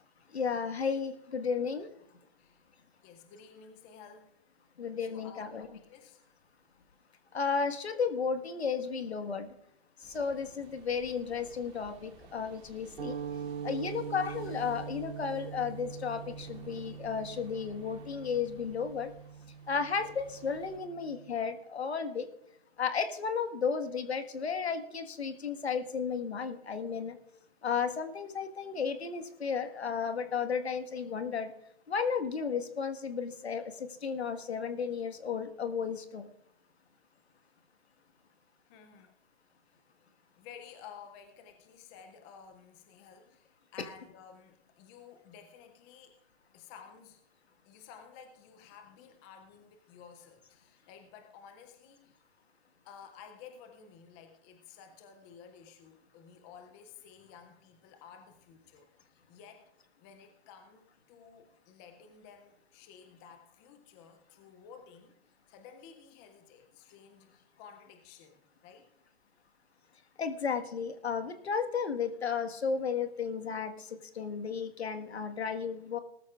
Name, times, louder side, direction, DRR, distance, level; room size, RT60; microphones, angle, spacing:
voice 1, 0.3-1.9 4.8-5.7 7.3-9.5 10.0-13.1 13.6-19.1 19.7-22.3 22.8-27.2 27.6-31.5 31.9-36.3 70.2-76.0, left 6 dB, 80° left, 8 dB, 1.6 m, -33 dB
voice 2, 3.0-4.4 5.0-6.2 13.9-14.1 38.7-39.1 40.4-46.2 46.5-47.2 47.7-52.2 52.8-59.7 60.0-65.1 65.5-68.9, left 7 dB, 10° left, 7 dB, 0.4 m, -53 dB
sound 1, 10.0-20.8, right 3 dB, 20° right, 2.4 m, -56 dB
sound 2, 13.0-21.3, right 7 dB, 70° right, 3.2 m, -43 dB
19.5 x 13.5 x 2.4 m, 0.79 s
hypercardioid pair, 145°, 31 cm